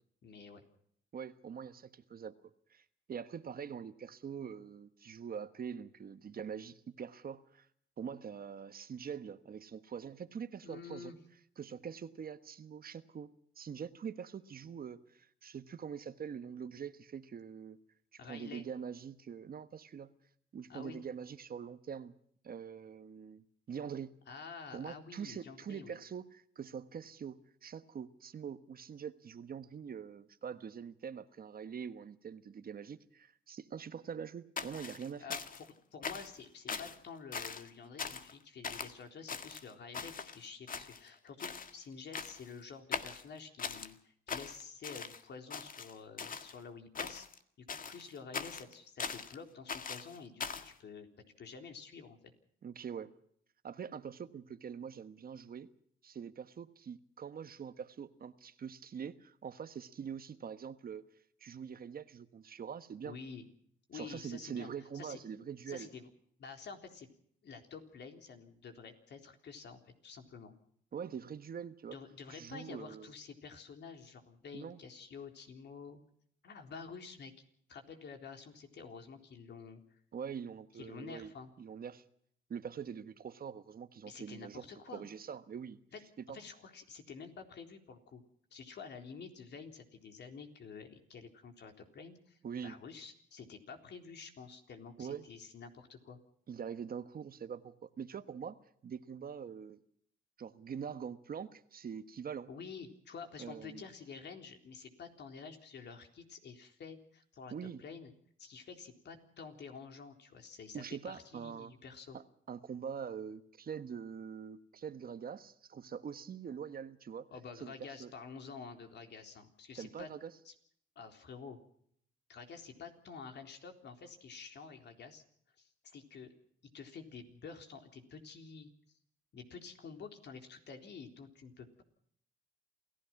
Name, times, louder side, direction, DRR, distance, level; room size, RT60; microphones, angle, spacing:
voice 1, 0.2-0.6 10.6-11.2 18.2-18.7 20.7-21.0 24.3-26.0 35.2-47.3 47.6-51.1 51.4-52.2 63.0-63.5 63.9-65.2 65.7-66.1 66.4-67.1 67.4-70.5 71.9-76.0 76.4-77.3 77.7-79.8 80.8-81.5 84.0-85.1 85.9-86.0 86.3-88.2 88.5-96.2 102.5-108.1 108.4-112.2 117.3-120.1 120.5-120.6 121.0-121.6 122.3-125.2 125.6-126.3 126.7-128.7 129.3-131.8, left 5 dB, 60° left, 5 dB, 3.9 m, -49 dB
voice 2, 1.1-2.3 2.7-7.7 8.0-11.1 11.6-13.3 13.6-17.8 18.3-20.1 20.5-22.1 22.4-24.1 24.7-35.3 52.6-53.1 53.6-55.7 56.0-61.1 61.4-63.2 63.9-65.9 70.9-72.0 72.3-73.1 74.5-74.8 80.1-81.3 81.6-82.0 82.5-84.6 84.9-85.8 86.2-86.4 92.4-92.8 95.0-95.3 96.5-98.6 98.8-99.8 100.4-102.5 103.4-103.8 107.5-107.8 110.7-111.7 112.1-117.2 117.6-117.7 118.0-118.1 119.7-120.3, right 7 dB, 50° right, 11 dB, 1.3 m, -44 dB
sound 1, 34.6-35.7 36.0-36.4 36.7-37.0 37.3-37.7 38.0-38.3 38.6-38.9 39.3-40.4 40.7-41.1 41.4-41.7 42.1-42.5 42.9-43.9 44.3-45.2 45.5-46.5 46.9-47.4 47.7-49.3 49.7-50.7, left 5 dB, 45° left, 1.8 m, -41 dB
28.0 x 15.5 x 6.0 m, 0.65 s
cardioid pair, 90°, 20 cm